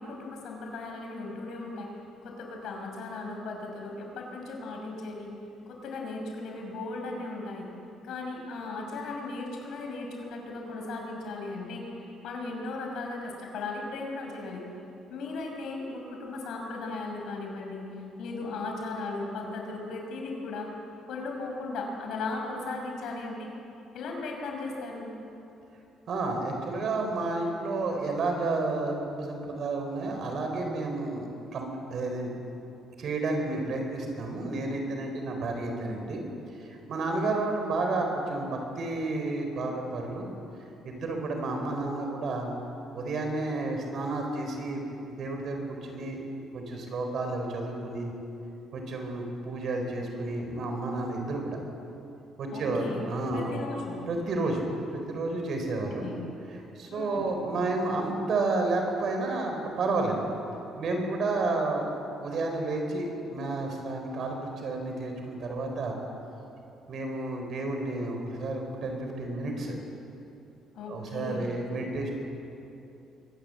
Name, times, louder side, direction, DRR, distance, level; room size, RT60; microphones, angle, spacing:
voice 1, 0.0-1.9 2.2-5.3 5.7-7.7 8.0-11.8 12.2-14.6 15.1-17.9 18.2-20.7 21.1-23.5 23.9-25.1 52.5-53.0 53.3-54.0 56.0-56.2 56.9-57.3 70.7-71.5, left 3 dB, 60° left, 1 dB, 5.5 m, -37 dB
voice 2, 26.1-32.3 33.0-36.2 36.9-40.3 40.8-42.5 42.9-46.2 46.5-48.1 48.7-51.6 52.4-53.5 54.1-54.7 54.9-56.1 56.8-60.2 60.8-61.9 62.2-66.0 66.9-69.8 70.9-72.1, right 2 dB, 45° right, 3 dB, 4.1 m, -31 dB
24.0 x 19.5 x 7.8 m, 2.8 s
cardioid pair, 170°, 0 cm